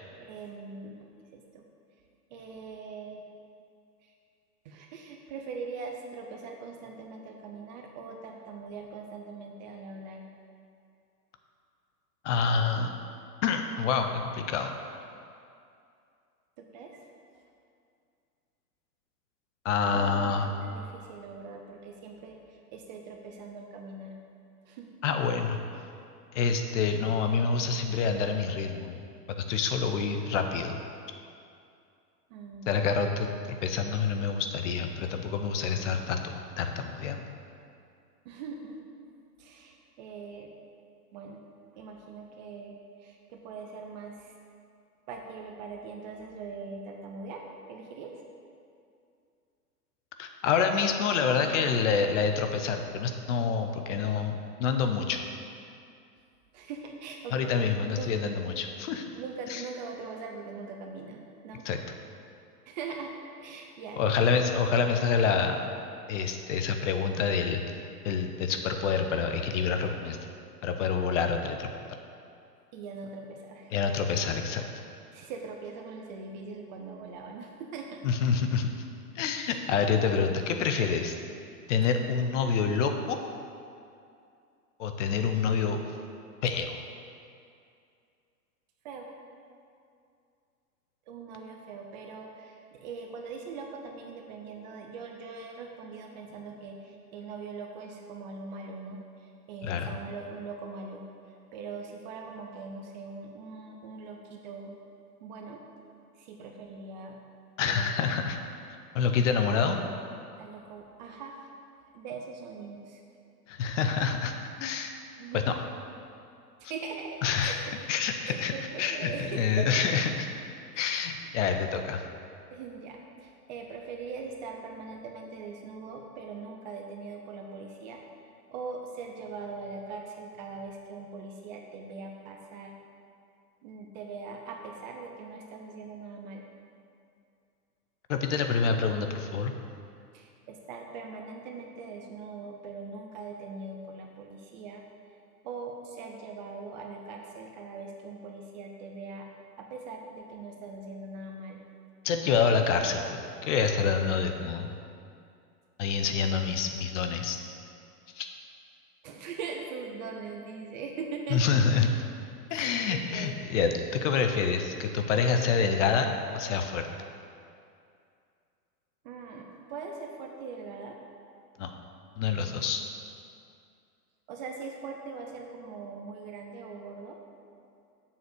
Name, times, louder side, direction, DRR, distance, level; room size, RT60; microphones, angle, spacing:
voice 1, 0.1-1.0 1.3-1.6 2.3-3.2 4.0-4.1 4.6-10.2 16.6-17.0 19.9-24.2 24.7-24.9 32.3-32.8 38.2-38.8 39.4-40.5 41.1-41.4 41.8-44.4 45.1-47.4 47.7-48.2 56.5-57.6 58.0-58.4 59.1-61.7 62.7-63.1 63.4-64.3 72.7-73.8 75.1-78.0 79.5-79.8 88.8-89.1 91.1-99.0 99.5-101.1 101.5-104.8 105.2-105.6 106.2-107.2 107.6-107.8 109.4-109.6 110.4-111.5 111.9-113.0 115.2-115.5 116.6-117.5 117.9-119.7 120.7-120.9 122.5-128.0 128.5-132.7 133.6-136.5 140.1-144.8 145.4-149.3 149.6-151.6 156.0-156.2 159.0-161.6 162.5-163.4 169.0-171.0 174.3-177.2, right 4 dB, 30° right, 2 dB, 0.5 m, -41 dB
voice 2, 12.2-12.9 13.4-14.7 19.6-20.5 25.0-25.6 26.3-29.0 29.3-30.8 32.7-37.2 50.2-55.3 57.3-59.0 59.5-59.6 61.6-61.8 64.0-65.7 66.1-67.6 68.0-70.2 70.6-71.7 73.7-74.7 78.0-78.7 79.1-81.2 81.7-83.2 84.8-85.8 86.4-86.8 99.6-100.0 107.6-108.4 108.9-109.8 113.5-114.9 115.3-115.6 117.2-118.5 118.8-120.3 120.8-122.0 138.1-139.5 152.0-154.7 155.8-157.4 158.2-158.3 161.3-162.0 162.5-166.9 171.6-171.7 172.2-172.8, left 6 dB, 50° left, 6 dB, 0.7 m, -27 dB
7.1 x 4.1 x 6.5 m, 2.4 s
hypercardioid pair, 115°, 48 cm